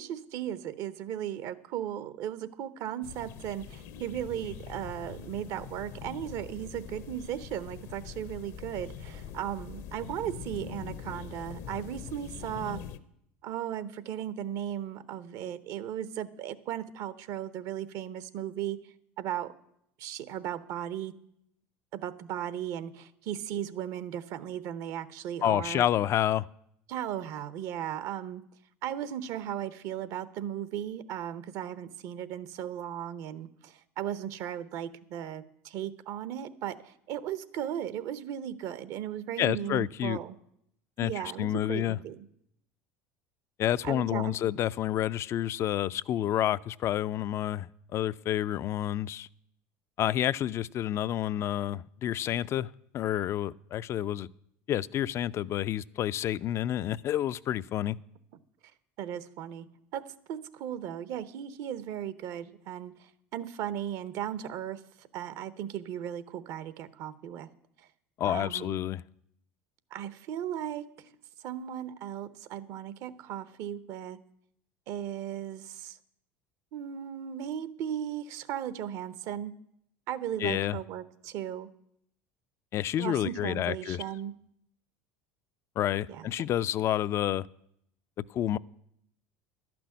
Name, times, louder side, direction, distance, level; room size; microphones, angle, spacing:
voice 1, 0.0-12.8 13.4-18.8 19.2-19.5 20.0-21.1 21.9-25.9 26.9-28.4 28.8-40.4 41.0-42.2 43.8-44.4 59.0-59.7 59.9-67.5 67.8-67.9 68.2-68.8 69.9-71.1 71.4-74.2 74.9-76.0 76.7-79.5 80.1-81.7 83.0-84.3 86.1-86.5, right 10 dB, 60° right, 0.8 m, -36 dB
sound 1, 3.0-13.0, left 8 dB, 60° left, 0.8 m, -43 dB
voice 2, 25.4-26.5 39.4-40.2 41.0-41.1 41.4-42.0 43.6-49.3 50.0-54.3 54.7-58.0 68.2-69.0 80.4-80.8 82.7-84.0 85.8-87.5 88.3-88.6, left 12 dB, 45° left, 0.4 m, -29 dB
12.0 x 6.1 x 9.2 m
hypercardioid pair, 85°, 6 cm